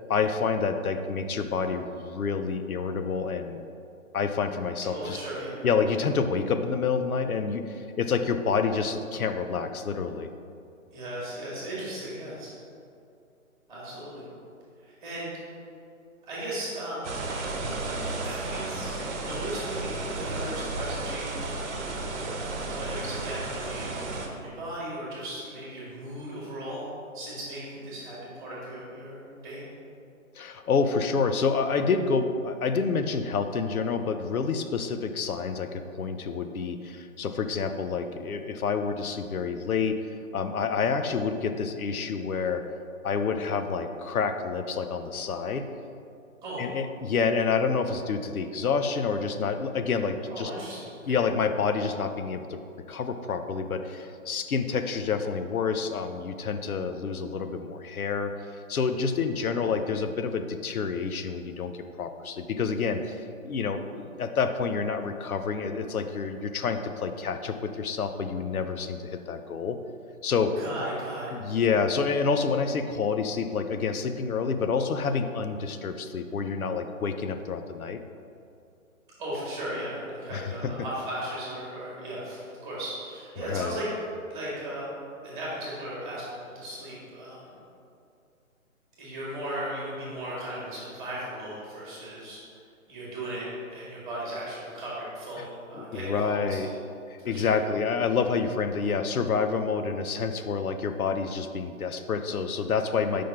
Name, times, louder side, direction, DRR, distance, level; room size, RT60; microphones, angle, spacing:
voice 1, 0.1-3.6 4.1-5.2 5.6-10.3 30.3-40.0 40.3-42.6 43.0-45.6 46.6-50.5 51.1-52.6 52.9-58.3 58.7-69.8 70.2-70.5 71.3-78.0 80.3-80.7 83.5-83.8 95.4-95.5 95.8-96.7 97.1-103.2, left 5 dB, 85° left, 8 dB, 0.7 m, -28 dB
voice 2, 4.9-5.6 10.9-12.5 13.7-14.2 14.8-15.3 16.2-17.1 18.2-21.6 22.3-26.8 27.1-29.6 41.1-41.3 46.4-46.6 50.3-51.2 59.4-59.6 70.6-71.3 79.2-83.9 84.3-84.9 85.2-87.5 89.0-92.4 92.9-96.7 97.2-97.6, right 1 dB, 10° right, -7 dB, 1.5 m, -37 dB
sound 1, 17.0-24.3, right 2 dB, 55° right, 0.9 m, -33 dB
5.1 x 3.8 x 5.7 m, 2.5 s
figure-of-eight pair, 155°, 42 cm